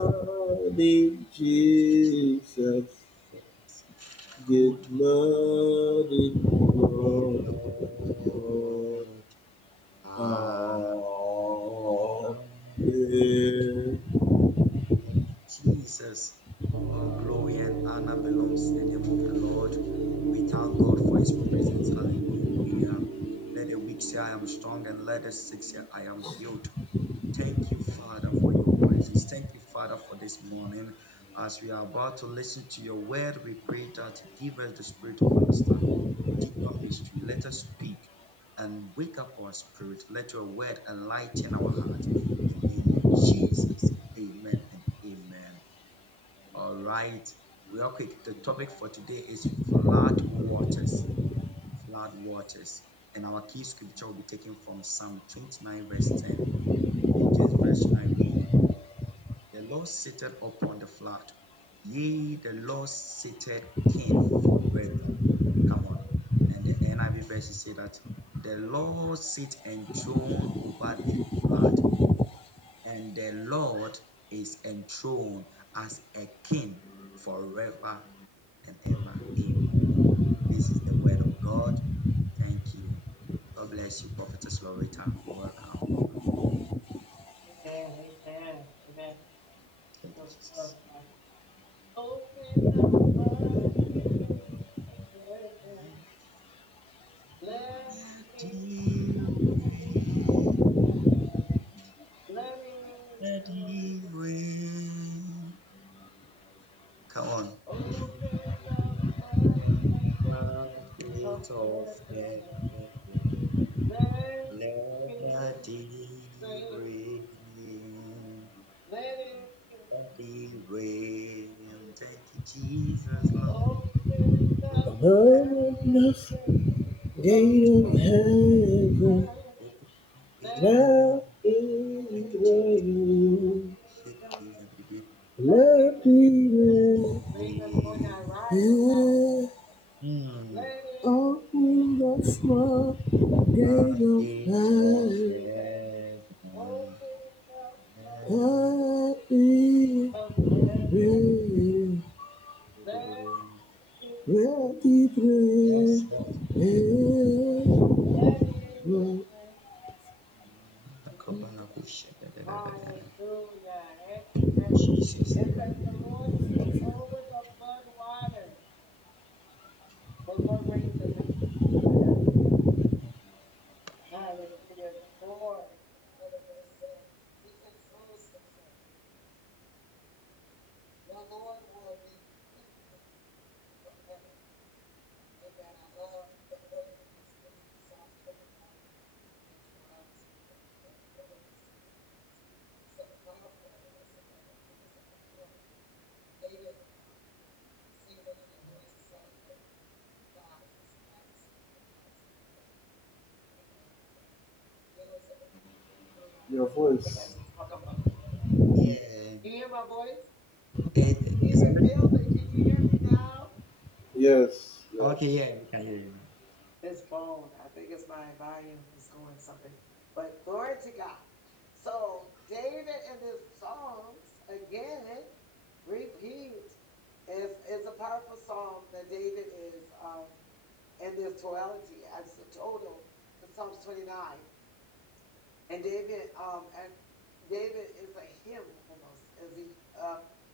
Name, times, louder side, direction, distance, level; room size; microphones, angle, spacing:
voice 1, 0.0-2.9 4.4-9.0 10.2-12.4 12.8-15.3 15.6-15.8 20.8-23.1 26.2-26.4 26.8-27.8 28.2-29.0 35.2-36.9 37.2-37.4 41.3-44.0 47.7-47.8 49.4-51.8 55.9-59.1 63.9-67.1 69.9-72.5 78.9-81.8 82.1-82.6 82.9-83.0 83.2-83.4 84.8-85.4 85.8-87.2 92.6-95.1 98.8-101.9 106.0-106.1 107.9-108.1 108.5-110.5 113.1-114.1 121.8-121.9 122.8-123.5 124.0-124.6 124.9-129.3 130.6-133.8 134.3-134.4 135.4-137.3 137.7-138.1 138.5-139.5 141.0-145.4 148.3-152.6 153.3-153.4 154.3-156.1 156.5-158.5 158.8-159.2 159.6-160.0 161.3-161.5 164.4-165.5 166.2-166.9 170.4-173.1 206.5-207.3 208.3-209.0 210.7-211.1 211.3-213.2 214.1-215.1, left 1 dB, 5° left, 0.5 m, -24 dB
voice 2, 1.6-2.1 3.3-3.4 3.7-5.8 7.0-9.2 10.0-13.4 15.0-15.1 15.5-16.3 16.9-19.8 20.3-23.0 23.5-26.7 27.3-29.4 29.7-35.8 36.4-38.0 38.6-42.0 42.5-43.9 44.2-45.6 46.5-47.3 47.7-51.0 51.9-52.8 53.1-56.4 57.2-58.3 59.5-61.2 61.8-64.2 64.5-65.1 65.7-66.0 66.5-68.0 68.3-71.7 72.8-74.0 74.3-76.8 77.2-78.0 78.6-80.0 80.5-81.7 82.4-83.0 83.6-86.1 87.7-87.8 90.0-90.7 95.8-96.0 97.5-100.6 103.2-105.5 107.1-107.6 107.9-108.0 108.8-108.9 109.6-109.7 110.0-112.4 112.7-113.6 114.5-118.5 119.9-123.5 124.7-124.8 127.3-128.0 129.6-129.7 130.2-130.5 130.8-131.2 133.9-135.0 136.7-136.9 137.3-138.2 140.0-140.6 143.6-146.9 148.0-148.3 152.8-153.6 155.6-156.3 160.3-162.6 164.3-164.5 164.7-165.4 208.7-209.4 210.9-211.9 215.0-216.3, equal, 15° right, 1.7 m, -37 dB
sound 1, 16.7-25.9, right 4 dB, 65° right, 1.7 m, -31 dB
voice 3, 87.4-89.2 90.2-91.1 91.9-93.7 94.2-94.6 94.9-96.0 97.4-98.0 98.2-98.6 99.2-99.3 99.6-100.0 102.3-104.1 107.7-108.9 109.2-109.6 109.9-110.5 111.2-112.5 113.8-114.6 115.0-115.7 116.4-116.8 118.9-119.9 121.7-122.0 123.5-124.9 125.2-126.0 126.3-126.5 127.3-127.5 127.8-128.3 129.0-129.6 130.4-130.8 131.9-132.4 134.0-134.6 135.4-136.3 137.3-139.1 140.5-141.4 142.1-142.2 145.6-145.8 146.5-147.8 148.0-149.2 150.1-151.2 152.8-153.3 153.9-154.3 158.1-159.6 161.1-161.2 162.4-164.2 164.6-164.7 165.4-168.5 170.3-171.5 171.9-172.2 174.1-175.8 176.1-177.0 177.4-178.2 178.6-178.7 181.1-182.2 182.5-183.0 183.8-184.2 185.4-186.9 187.9-188.3 188.6-188.7 189.5-189.6 189.8-190.0 190.8-191.4 193.0-194.0 194.3-194.4 194.8-194.9 195.3-195.5 196.4-196.7 198.1-198.8 199.1-199.6 200.3-200.6 201.1-201.2 203.6-203.9 204.2-204.3 204.9-205.5 206.1-206.5 206.8-208.0 209.4-210.2 211.4-213.5 216.8-219.7 220.2-221.2 221.8-224.2 224.5-225.2 225.9-226.6 227.3-230.4 231.0-233.0 233.6-234.5 235.7-236.9 237.4-240.2, left 1 dB, 85° left, 4.7 m, -42 dB
23.5 x 11.5 x 3.6 m
omnidirectional pair, 1.2 m